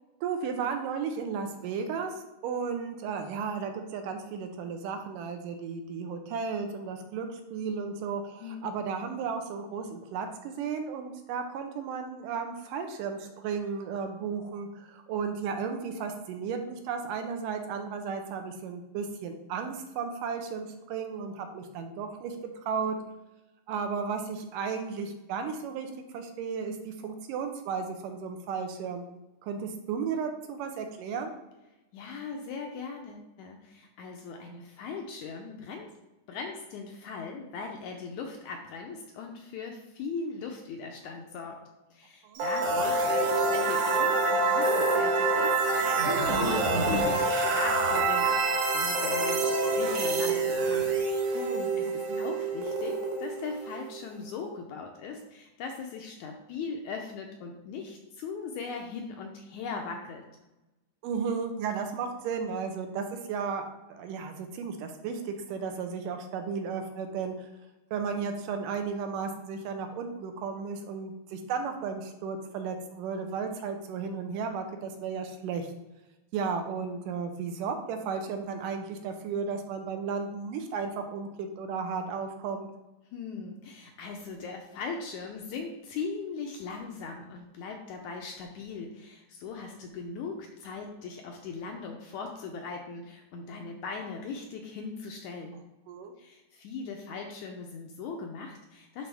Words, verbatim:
Du, wir waren neulich in Las Vegas und, äh, ja, da gibt's ja ganz viele tolle Sachen, also die die Hotels und das Glücksspiel und so. Mhm. Aber da haben wir auch so 'n großen Platz gesehen und da konnte man, ähm, Fallschirmspringen, äh, buchen. Und ja, irgendwie fasziniert mich das einerseits, andererseits habe ich so 'n bisschen Angst vorm Fallschirmspringen und habe mich dann doch nicht getraut. Aber was ich eigentlich gar nicht so richtig verstehe, ist die Funktionsweise von so 'nem Fallschirm. Könntest du mir dazu was erklären? Ja, sehr gerne. Also ein Fallschirm bremst, bremst den Fall, weil er die Luft abbremst und für viel Luftwiderstand sorgt. Dadurch wird die Fläche groß und rückenfertig ist und der Druck stark verringert, damit der Mensch sicher landen kann. Es ist auch wichtig, dass der Fallschirm so gebaut ist, dass er sich stabil öffnet und nicht zu sehr hin und her wackelt. Mhm, ja, das macht Sinn. Also, das ist ja ja, so ziemlich das Wichtigste, dass er sich auch stabil öffnet, denn wenn man jetzt schon einigermaßen sicher nach unten gekommen ist und sich dann noch beim Sturz verletzen würde, weil's halt so hin und her wackelt, das wäre ja schlecht. Ja, und, äh, wie sorgt der Fallschirm dann eigentlich dafür, dass man beim Landen nicht einfach umkippt oder hart aufkommt? Hm, also der Fallschirm sinkt ziemlich langsam und bleibt dabei stabil. So hast du genug Zeit, dich auf die Landung vorzubereiten und deine Beine richtig hinzustellen. Mhm. Viele Fallschirme sind so gemacht, dass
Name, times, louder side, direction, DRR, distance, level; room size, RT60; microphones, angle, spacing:
voice 1, 0.2-22.4 22.7-23.0 23.7-29.0 29.4-31.3 42.2-42.4 51.3-52.2 61.0-67.5 67.9-75.7 76.3-82.7 95.9-96.1, right 5 dB, 80° right, 5 dB, 2.3 m, -34 dB
voice 2, 8.4-8.7 31.9-35.9 36.3-41.6 41.9-51.0 51.3-51.5 51.8-60.2 83.1-95.6 96.2-99.1, left 4 dB, 75° left, 2 dB, 1.8 m, -39 dB
sound 1, 42.4-54.2, right 3 dB, 65° right, 2.4 m, -26 dB
11.0 x 3.9 x 3.5 m, 1.0 s
omnidirectional pair, 4.0 m